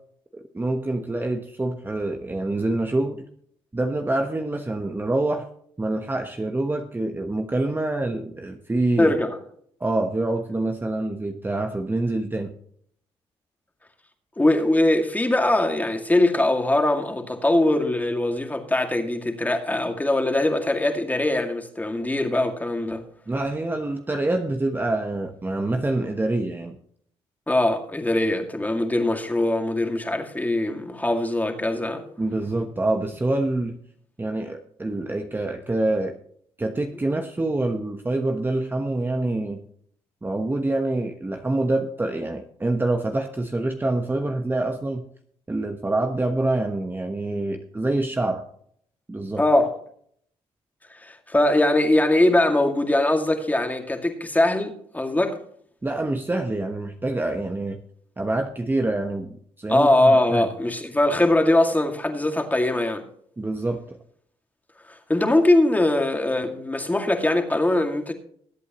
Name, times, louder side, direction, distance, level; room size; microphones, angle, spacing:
voice 1, 0.3-3.2 3.7-5.5 5.8-9.1 9.8-12.5 23.3-26.8 32.2-33.8 34.2-36.2 36.6-39.6 40.2-45.1 45.5-48.5 49.1-49.4 55.8-57.8 58.2-60.4 63.4-64.0, right 2 dB, 20° right, 1.1 m, -26 dB
voice 2, 9.0-9.4 14.4-23.0 27.5-32.0 49.4-49.7 50.9-55.4 59.7-63.0 64.9-68.1, left 1 dB, 15° left, 2.2 m, -21 dB
21.0 x 8.3 x 3.0 m
cardioid pair, 80°, 11 cm